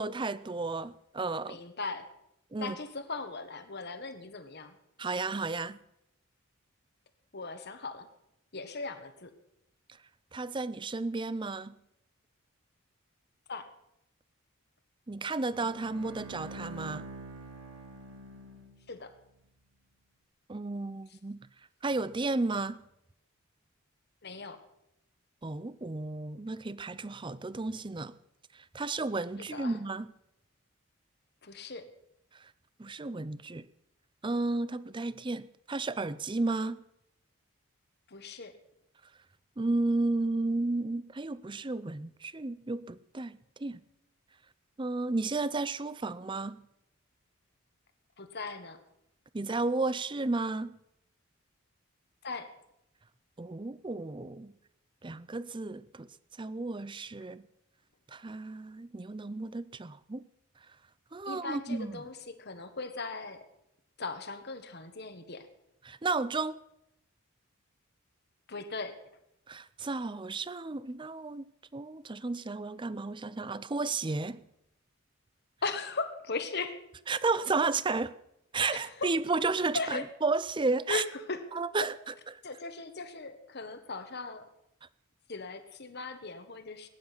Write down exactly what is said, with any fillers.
太多，呃，明白。那这嗯，次换我来，我来问你怎么样？好呀，好呀。我想好了，也是两个字，他在你身边吗？在，你看得到他，摸得着他吗？是的，嗯，他有电吗？没有，哦，哦，那可以排除好多东西呢。它是文是的，具吗？不是，不是文具。嗯，它不带电。它是耳机吗？不是，嗯，它又不是文具，又不带电。嗯，你现在在书房吗？不在呢，你在卧室吗？在，哦，两个字，不在卧室，它你又能摸得着？一般这个哦，东西可能会在早上更常见一点。闹钟，不对，早上闹钟，早上起来我要干嘛？我想想啊，拖鞋。不是，那我早上起来第一步就是穿拖鞋。啊，就就是就是可能早上起来七八点或者是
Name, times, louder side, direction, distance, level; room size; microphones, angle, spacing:
voice 1, 0.0-1.6 2.5-2.8 5.0-5.8 10.3-11.8 15.1-17.1 20.5-21.5 21.8-22.8 25.4-28.1 28.7-30.1 32.8-33.7 34.2-36.8 39.6-43.8 44.8-46.6 49.3-50.8 53.4-54.5 55.0-56.1 56.4-57.4 58.1-60.2 61.1-62.0 65.8-66.6 69.5-71.4 71.7-74.4 77.1-78.1 78.5-81.0 81.5-82.1, right 3 dB, 20° right, 0.5 m, -33 dB
voice 2, 1.5-2.1 2.6-4.7 7.3-8.1 8.5-9.3 13.5-13.7 18.9-19.1 24.2-24.6 29.4-29.8 31.4-31.9 38.1-38.5 48.2-48.8 52.2-52.5 61.3-63.4 64.0-65.5 68.5-68.9 75.6-76.8 78.7-79.1 79.7-80.0 80.9-81.4 82.4-84.5 85.3-86.9, left 3 dB, 50° left, 1.5 m, -38 dB
Bowed string instrument, 15.5-19.0, right 2 dB, 80° right, 2.3 m, -45 dB
20.0 x 10.5 x 6.0 m
head